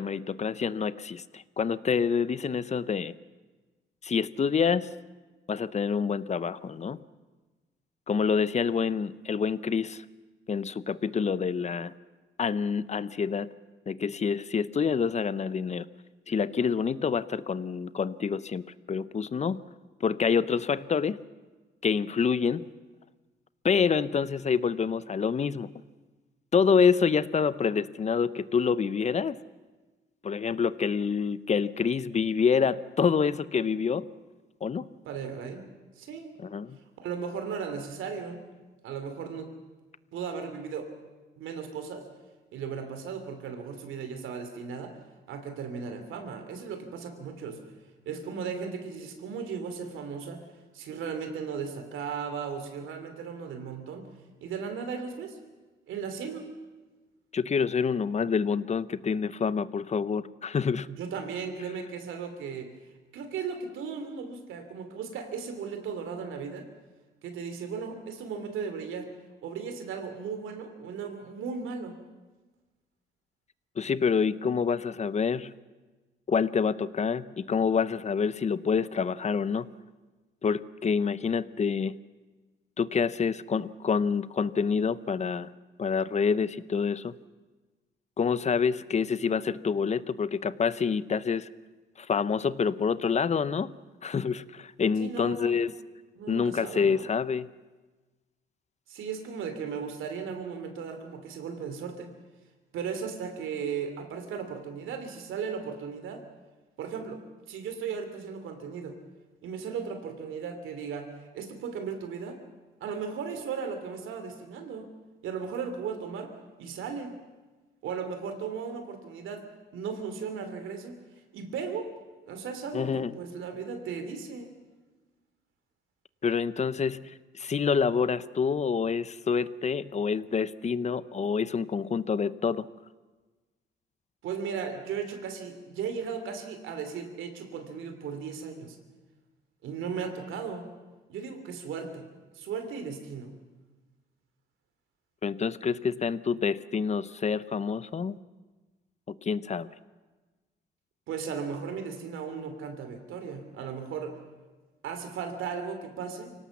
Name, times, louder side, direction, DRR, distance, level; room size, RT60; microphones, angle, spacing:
voice 1, 0.0-3.1 4.0-4.9 5.5-7.0 8.1-10.0 10.5-11.9 12.4-13.5 13.9-15.8 16.3-19.6 20.0-21.2 21.8-22.6 23.6-25.7 26.5-29.4 30.2-34.1 34.6-34.9 36.4-36.8 57.3-61.0 73.8-75.5 76.3-79.7 80.4-81.9 82.8-85.5 85.8-87.2 88.2-91.5 92.0-93.7 94.0-95.7 96.3-97.5 122.7-123.1 126.2-132.7 145.2-148.2 149.2-149.7, left 6 dB, 35° left, 17 dB, 0.7 m, -27 dB
voice 2, 35.0-35.7 36.0-36.3 37.0-38.4 38.8-39.5 40.1-40.9 41.4-42.0 42.5-45.0 45.3-47.6 48.0-50.4 50.7-54.1 54.4-55.4 55.9-56.5 60.9-62.7 63.1-66.7 67.2-69.1 69.4-71.9 95.0-95.7 96.2-97.0 98.9-102.1 102.7-106.2 106.8-107.2 107.5-109.0 109.4-112.4 112.8-114.9 115.2-116.3 116.6-117.1 117.8-119.4 119.7-121.0 121.3-121.9 122.3-124.5 134.2-138.8 139.6-140.7 141.1-142.1 142.3-143.3 151.1-154.2 154.8-156.3, right 6 dB, 85° right, 7 dB, 2.9 m, -36 dB
24.5 x 17.5 x 7.2 m, 1.2 s
cardioid pair, 90°, 20 cm